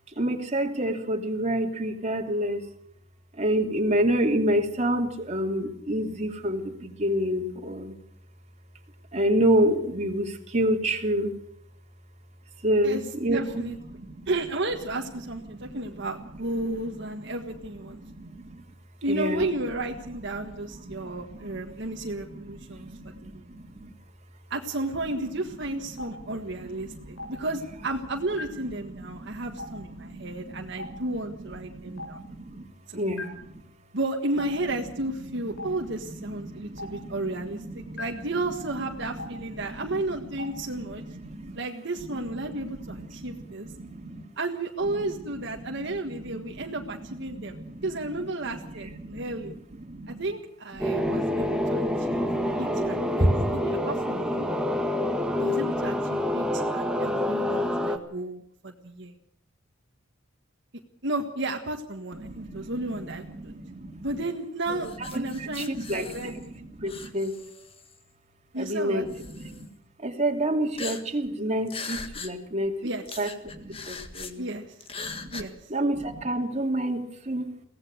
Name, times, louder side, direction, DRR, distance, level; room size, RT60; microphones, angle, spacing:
voice 1, 0.1-2.7 3.3-8.0 9.1-11.3 12.6-14.3 15.5-16.2 17.3-17.4 17.8-18.6 19.1-19.5 20.3-20.5 20.8-22.1 22.6-23.9 25.9-27.3 28.9-31.0 31.4-32.7 32.9-33.6 35.2-35.8 36.0-38.3 39.1-41.6 42.3-44.2 44.8-45.0 45.6-47.0 47.3-50.3 50.7-53.5 62.1-64.2 65.0-67.4 68.6-69.7 70.0-72.9 73.2-74.5 75.0-75.4 75.7-77.5, right 1 dB, 35° right, 3 dB, 2.6 m, -30 dB
voice 2, 13.3-13.8 14.3-18.0 19.0-23.5 24.5-32.2 32.9-33.0 33.9-41.0 41.5-43.7 44.4-49.6 50.1-52.3 52.6-53.3 53.9-54.5 55.4-59.1 61.0-63.6 64.0-66.3 68.5-69.0 72.8-73.2 74.4-74.9 75.3-75.7, right 2 dB, 60° right, 2 dB, 1.7 m, -33 dB
Stream, 26.0-26.1 27.2-27.3 28.4-28.5 29.6-29.7 30.8-30.9 32.0-32.1 33.2-33.3 34.4-34.5 35.6-35.7 36.8-36.9 38.0-38.1 39.2-39.3 40.4-40.5, left 3 dB, 70° left, 7.1 m, -35 dB
sound 1, 50.8-58.0, left 1 dB, 5° right, 1.6 m, -27 dB
sound 2, 64.7-66.5 66.9-68.0 68.6-68.7 69.1-69.6 70.7-71.3 71.7-72.3 72.6-72.7 73.1-74.3 74.8-75.4, left 4 dB, 30° left, 1.6 m, -40 dB
23.0 x 17.5 x 6.5 m, 0.69 s
head